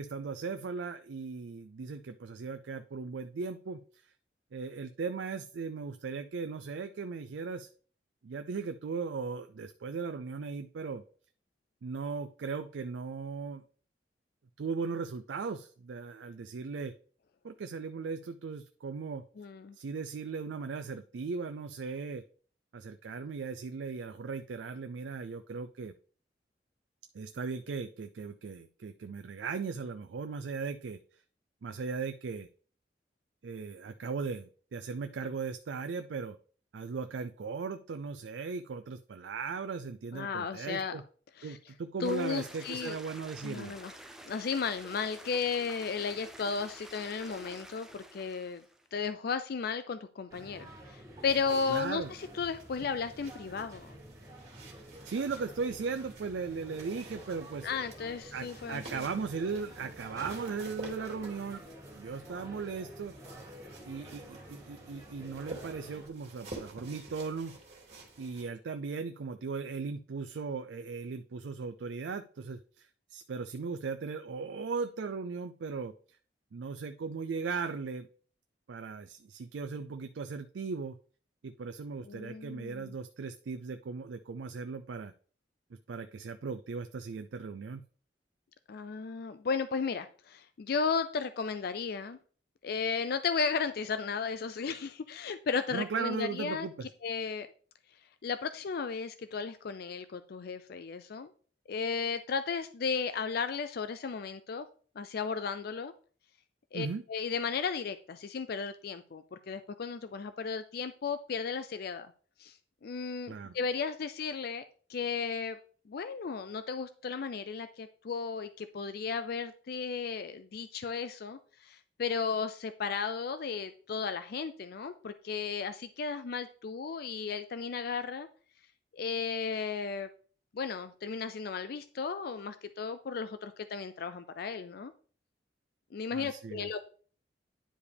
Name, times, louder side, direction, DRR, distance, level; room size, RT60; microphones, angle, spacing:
voice 1, 0.0-4.0 4.5-7.7 8.2-11.0 11.8-13.6 14.6-16.9 17.4-19.2 19.7-22.2 22.7-25.9 27.1-31.0 31.6-32.5 33.4-36.4 36.7-41.0 41.4-43.8 51.7-52.1 55.0-57.7 58.3-63.2 63.8-67.5 68.2-76.2 76.5-78.1 78.7-81.0 81.4-85.1 85.9-87.8 95.7-96.9 106.7-107.0 113.3-113.5 136.1-136.7, right 5 dB, 85° right, 9 dB, 0.4 m, -38 dB
voice 2, 19.4-19.7 40.1-41.0 41.4-41.6 42.0-43.0 43.4-43.9 44.3-48.6 48.9-54.0 57.6-59.0 82.0-82.9 88.7-92.2 92.6-96.7 97.0-97.5 98.2-101.3 101.7-104.7 105.0-105.9 106.7-112.1 112.4-112.6 112.8-114.6 114.9-115.6 115.9-128.3 128.9-130.1 130.5-134.9 135.9-136.8, left 5 dB, 60° left, 11 dB, 0.4 m, -34 dB
sound 1, 42.0-48.9, right 1 dB, 5° right, 0.6 m, -49 dB
sound 2, 50.3-66.1, right 1 dB, 20° right, 2.3 m, -49 dB
sound 3, 51.2-68.4, right 2 dB, 40° right, 2.3 m, -51 dB
10.0 x 4.8 x 3.4 m, 0.43 s
head